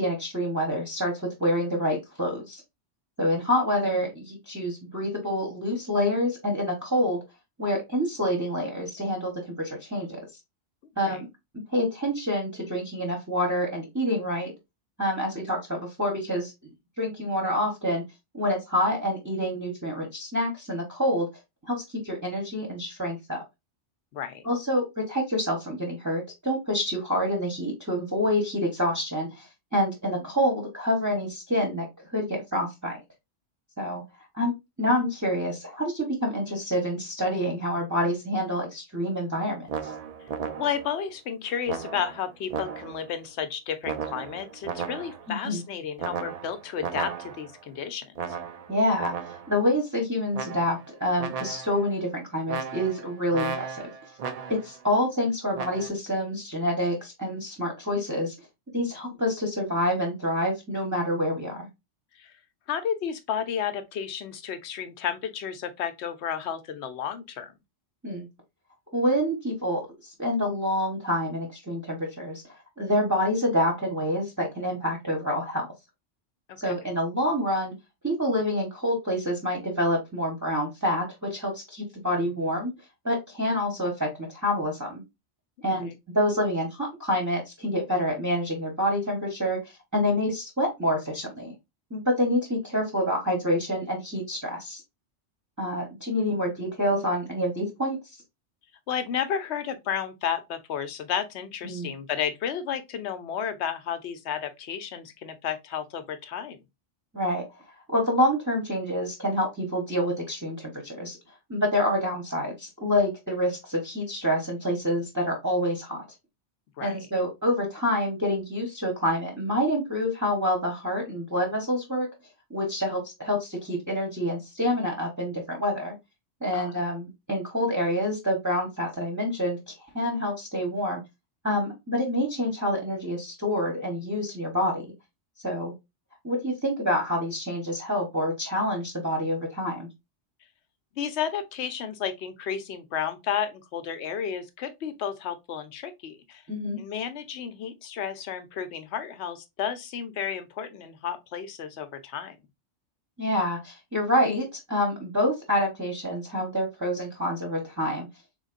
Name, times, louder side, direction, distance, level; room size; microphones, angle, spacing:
voice 1, 0.0-2.6 3.2-7.2 7.6-10.2 11.0-11.2 11.7-14.5 15.0-16.5 17.0-18.0 18.3-21.3 21.7-23.4 24.4-33.0 33.8-34.0 34.3-34.5 34.8-39.7 45.3-45.6 48.7-53.9 54.5-58.3 58.7-61.7 68.0-68.3 68.9-72.4 72.8-75.7 76.6-77.7 78.0-82.7 83.0-85.0 85.6-89.6 89.9-91.5 91.9-94.8 95.6-98.0 101.6-101.9 107.1-107.4 107.9-111.2 111.5-116.0 116.8-122.1 122.5-125.9 126.4-131.0 131.4-134.8 135.4-135.7 136.2-139.9 146.5-146.8 153.2-158.1, equal, 15° right, 0.8 m, -27 dB
voice 2, 24.1-24.4 40.6-48.4 62.1-62.3 62.7-67.5 76.5-76.7 85.8-85.9 98.9-106.6 116.8-117.0 126.5-126.7 141.0-146.4 146.8-152.4, left 8 dB, 70° left, 0.9 m, -32 dB
sound 1, 39.7-41.0 41.7-43.1 43.8-45.4 46.0-47.6 48.2-49.6 50.3-50.9 51.2-51.9 52.5-54.8 55.5-55.9, right 6 dB, 70° right, 0.3 m, -35 dB
3.8 x 3.4 x 2.4 m
omnidirectional pair, 1.2 m